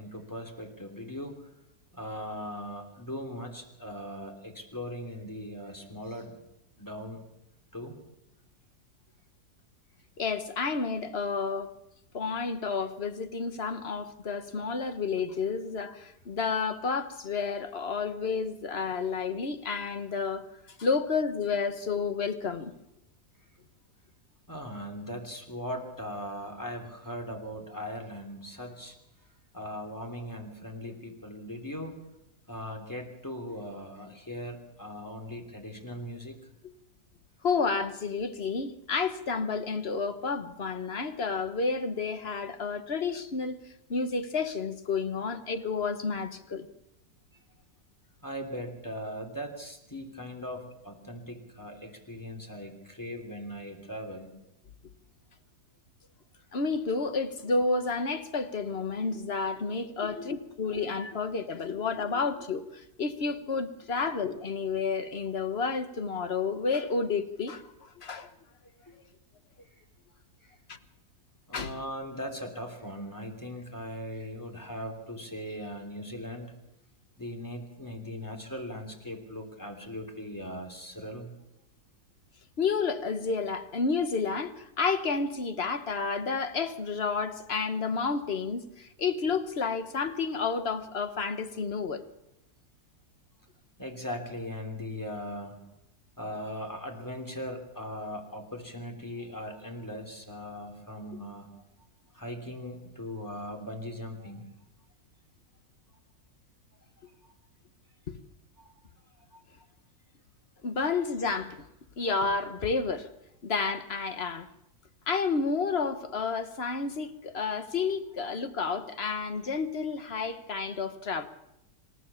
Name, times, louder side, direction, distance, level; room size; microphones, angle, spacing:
voice 1, 0.0-1.5 1.9-6.3 6.8-7.2 7.7-7.9 24.5-29.3 29.5-31.9 32.5-36.4 48.2-54.3 60.0-60.3 60.7-60.8 61.8-61.9 68.8-69.0 69.6-69.8 70.4-70.6 71.5-76.5 77.2-81.3 93.8-95.6 96.2-101.6 102.1-104.5 107.0-107.3 108.6-108.7 109.3-109.4, equal, 10° left, 3.2 m, -39 dB
voice 2, 10.2-11.7 12.1-22.7 37.4-43.6 43.9-46.7 56.5-68.3 70.7-70.8 71.5-71.7 82.6-92.0 108.1-108.2 110.6-111.7 112.0-113.1 113.4-114.5 115.1-121.3, left 4 dB, 40° left, 1.4 m, -30 dB
26.0 x 14.0 x 7.2 m
omnidirectional pair, 1.8 m